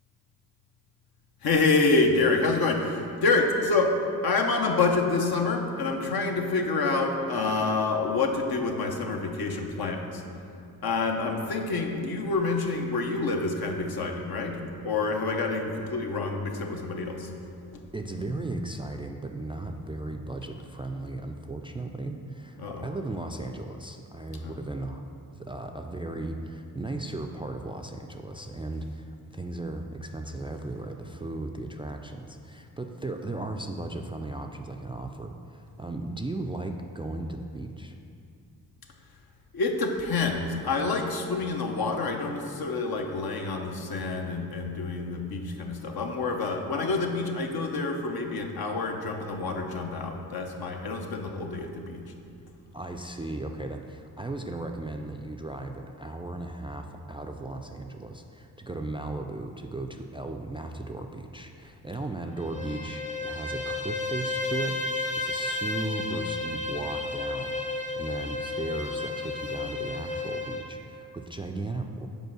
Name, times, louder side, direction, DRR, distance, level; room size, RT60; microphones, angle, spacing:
voice 1, 1.4-4.0 4.2-10.2 10.8-17.3 17.7-17.8 22.6-22.9 24.4-24.6 39.5-52.1, left 3 dB, 65° left, 2 dB, 0.9 m, -27 dB
voice 2, 17.9-25.0 25.3-38.0 52.0-52.2 52.7-72.1, right 2 dB, 15° right, 4 dB, 0.3 m, -36 dB
Bowed string instrument, 62.4-70.7, left 3 dB, 20° left, 0.8 m, -32 dB
5.4 x 4.4 x 6.1 m, 2.6 s
cardioid pair, 55°, 39 cm